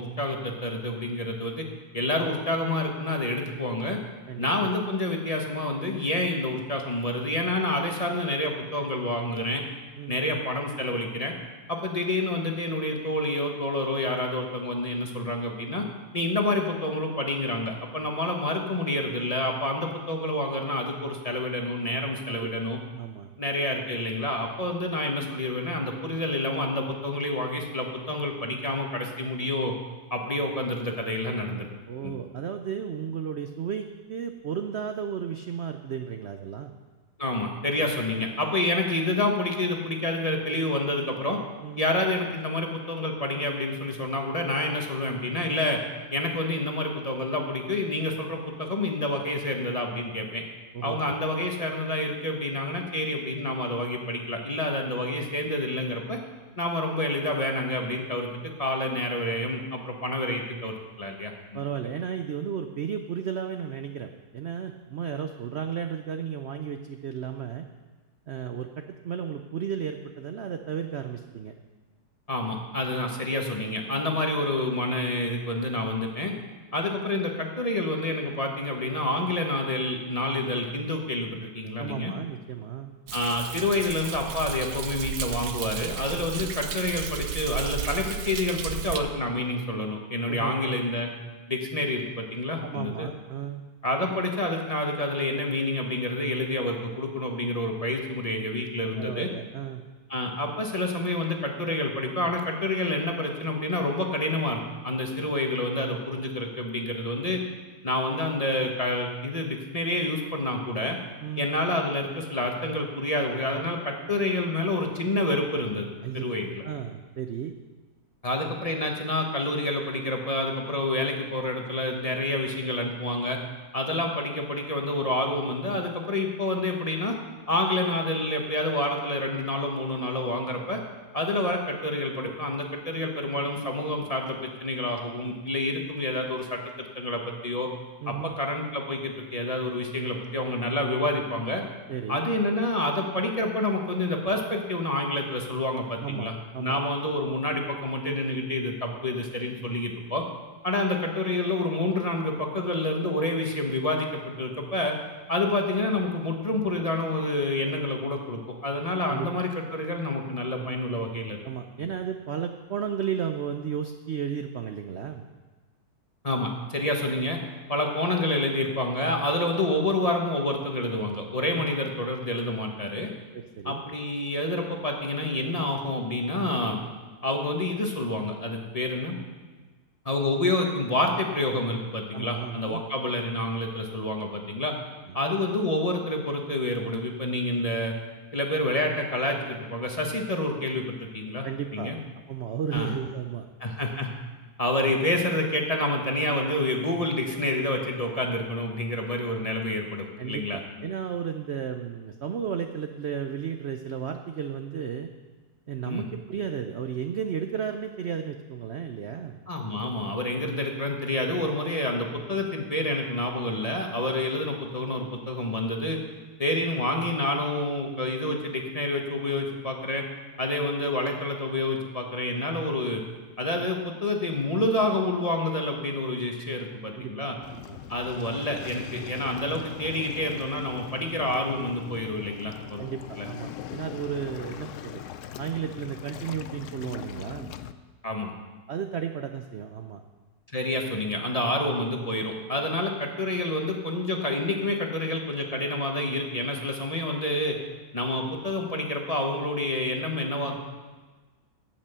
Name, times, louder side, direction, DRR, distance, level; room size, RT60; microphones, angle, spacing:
voice 1, 0.0-1.7 1.9-4.0 4.4-9.6 10.1-11.3 11.7-15.8 16.1-22.8 23.4-29.7 30.1-31.6 32.0-32.1 37.2-41.4 41.8-45.8 46.1-50.4 50.8-56.2 56.6-61.6 72.3-76.3 76.7-82.1 83.1-91.1 91.5-93.1 93.8-99.3 100.1-107.4 107.8-111.0 111.4-115.9 116.1-116.6 118.2-123.4 123.7-127.2 127.5-130.8 131.1-137.7 138.1-141.6 142.1-150.2 150.6-154.9 155.3-161.4 161.8-161.9 166.2-167.4 167.7-173.1 173.6-176.8 177.2-179.2 180.0-184.7 185.1-187.9 188.3-191.5 191.7-192.0 192.7-192.9 193.6-194.1 194.6-200.9 205.8-206.0 209.5-216.0 216.4-220.0 220.4-223.0 223.4-227.4 227.9-232.8 233.2-233.3 238.0-238.3 240.5-247.6 247.9-250.6, left 2 dB, 25° left, 2 dB, 1.1 m, -28 dB
voice 2, 23.0-23.3 31.9-36.7 41.6-41.9 50.7-51.2 61.5-67.7 68.3-71.5 81.8-82.9 86.4-86.5 90.3-90.7 92.6-93.6 99.0-99.8 111.2-111.5 116.0-116.2 116.6-117.5 138.0-138.3 141.9-142.2 146.0-146.3 146.5-146.8 159.1-159.3 161.4-165.3 171.5-171.7 173.3-173.8 182.1-182.8 185.1-185.2 191.4-191.9 192.3-193.5 200.2-205.1 205.7-209.4 226.9-227.8 232.8-235.0 235.4-237.6 238.7-240.0, right 8 dB, 60° right, 6 dB, 0.7 m, -33 dB
Thunder, 83.1-89.0, right 8 dB, 80° right, 1.3 m, -34 dB
Waves surf, 227.4-237.7, left 11 dB, 70° left, 0.8 m, -40 dB
16.0 x 5.9 x 6.8 m, 1.3 s
omnidirectional pair, 1.7 m